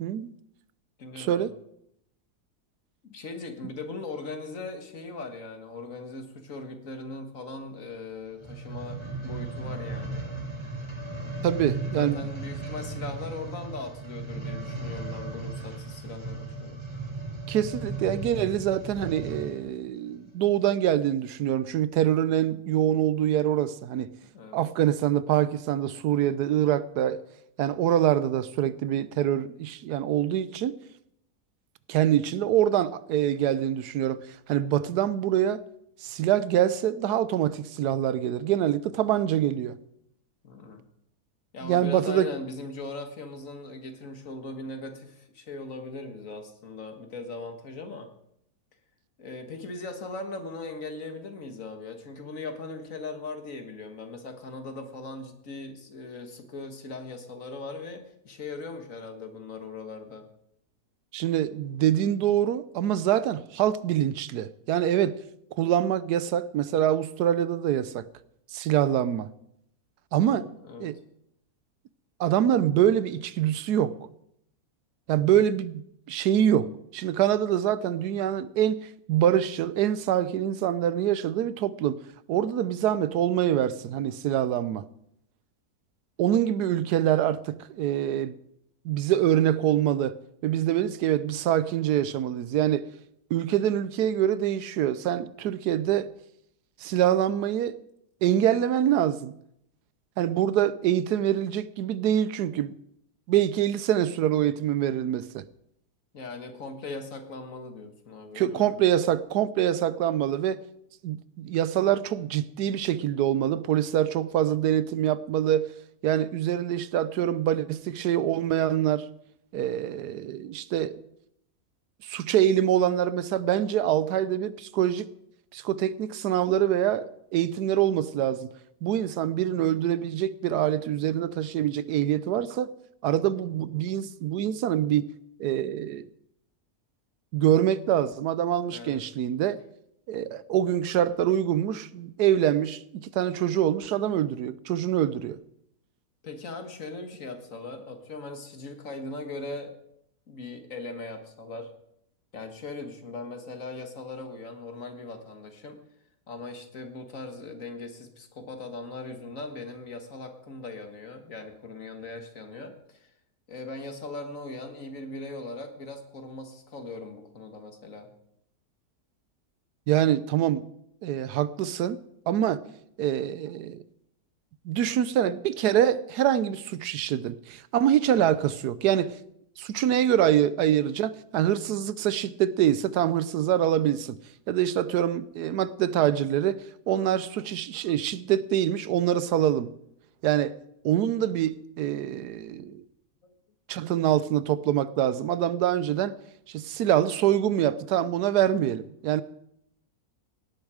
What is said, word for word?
Hı? Dinliyorum. Söyle. Bir şey diyecektim. Bir de bunun organize şeyi var yani. Organize suç örgütlerinin falan e, taşıma boyutu var yani. Tabii yani Zaten büyük ihtimal silahlar oradan dağıtılıyordur diye düşünüyorum ben, bu ruhsatsız silahlar uçları. kesinlikle yani geneli zaten hani e, doğudan geldiğini düşünüyorum. Çünkü terörün en yoğun olduğu yer orası. Hani Evet. Afganistan'da, Pakistan'da, Suriye'de, Irak'ta yani oralarda da sürekli bir terör iş yani olduğu için kendi içinde oradan e, geldiğini düşünüyorum. Hani batıdan buraya silah gelse daha otomatik silahlar gelir. Genellikle tabanca geliyor. Hı. Ya o Yani biraz batıda aynen bizim coğrafyamızın getirmiş olduğu bir negatif şey olabilir bize aslında. Bir dezavantaj ama. Ee, peki biz yasalarla bunu engelleyebilir miyiz abi ya? Çünkü bunu yapan ülkeler var diye biliyorum ben. Mesela Kanada'da falan ciddi e, sıkı silah yasaları var ve işe yarıyormuş herhalde bunlar oralarda. Şimdi dediğin doğru ama zaten halk bilinçli. Yani evet kullanmak yasak. Mesela Avustralya'da da yasak silahlanma. Ama e, Evet. adamların böyle bir içgüdüsü yok. Yani böyle bir şeyi yok. Şimdi Kanada'da zaten dünyanın en barışçıl, en sakin insanların yaşadığı bir toplum. Orada da bir zahmet olmayı versin hani silahlanma. Onun gibi ülkeler artık e, bize örnek olmalı ve biz de deriz ki evet biz sakince yaşamalıyız. Yani ülkeden ülkeye göre değişiyor. Sen Türkiye'de silahlanmayı engellemen lazım. Yani burada eğitim verilecek gibi değil çünkü belki elli sene sürer o eğitimin verilmesi. Yani komple yasaklanmalı diyorsun abi, Kö- öyle mi? Komple yasak, komple yasaklanmalı ve yasalar çok ciddi bir şekilde olmalı. Polisler çok fazla denetim yapmalı. Yani üzerinde işte atıyorum balistik şeyi olmayanlar, eee, işte suça eğilimi olanlar mesela bence altı ayda bir psikolojik, psikoteknik sınavları veya eğitimleri olması lazım. Bu insan birini öldürebilecek bir aleti üzerinde taşıyabilecek ehliyeti varsa arada bu, bu, bir ins- bu insanın bir eee, görmek lazım. Adam almış Evet. gençliğinde. E, o günkü şartlar uygunmuş. Evlenmiş. İki tane çocuğu olmuş. Adam öldürüyor. Çocuğunu öldürüyor. Peki abi şöyle bir şey yapsalar, atıyorum hani sicil kaydına göre bir eleme yapsalar. Yani şöyle düşün, ben mesela yasalara uyan normal bir vatandaşım. Ama işte bu tarz dengesiz psikopat adamlar yüzünden benim yasal hakkım da yanıyor. Yani kurunun yanında yaş yanıyor. E, ben yasalarına uyan iyi bir birey olarak biraz korunmasız kalıyorum bu konuda mesela. Yani tamam e, haklısın ama e, düşünsene bir kere herhangi bir suç işledin ama hiç alakası yok. Yani suçu neye göre ayır, ayıracaksın? Yani hırsızlıksa şiddet değilse tam hırsızlar alabilsin. Ya da işte atıyorum e, madde tacirleri onlar suç iş- şey, şiddet değilmiş onları salalım. Yani onun da bir e, çatının altında toplamak lazım. Adam daha önceden işte silahlı soygun mu yaptı? Tamam buna vermeyelim. Yani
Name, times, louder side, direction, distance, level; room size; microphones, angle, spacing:
voice 1, 0.0-0.3 1.2-1.5 11.4-12.2 17.5-24.1 24.5-27.2 27.6-30.8 31.9-34.2 34.5-35.6 36.0-39.8 41.6-42.3 61.1-65.2 65.5-68.1 68.5-69.3 70.1-70.5 70.8-71.0 72.2-74.0 75.1-75.8 76.1-78.8 79.1-82.0 82.3-84.8 86.2-88.4 88.8-92.9 93.3-96.1 96.8-97.8 98.2-99.3 100.2-102.8 103.3-105.4 108.3-110.6 111.0-115.7 116.0-119.0 119.5-121.0 122.0-125.1 125.5-128.5 128.8-132.7 133.0-135.1 135.4-136.1 137.3-139.6 140.1-145.4 169.9-170.6 171.0-172.0 172.3-172.6 173.0-173.8 174.6-179.1 179.6-184.2 184.5-189.7 190.2-190.5 190.8-192.8 193.7-196.2 196.5-199.2, right 11 dB, 90° right, 1.2 m, -25 dB
voice 2, 1.0-1.5 3.0-10.3 12.0-16.8 24.3-24.6 40.4-40.8 41.5-48.1 49.2-60.3 70.2-71.0 106.1-108.8 138.6-139.0 146.2-149.7 150.3-151.7 152.3-155.8 156.3-163.1 163.5-168.1 178.1-178.3 193.2-193.4, left 3 dB, 55° left, 1.9 m, -39 dB
sound 1, 8.3-19.7 20.3-20.4, right 3 dB, 15° right, 2.4 m, -36 dB
17.5 x 10.5 x 4.9 m
omnidirectional pair, 1.7 m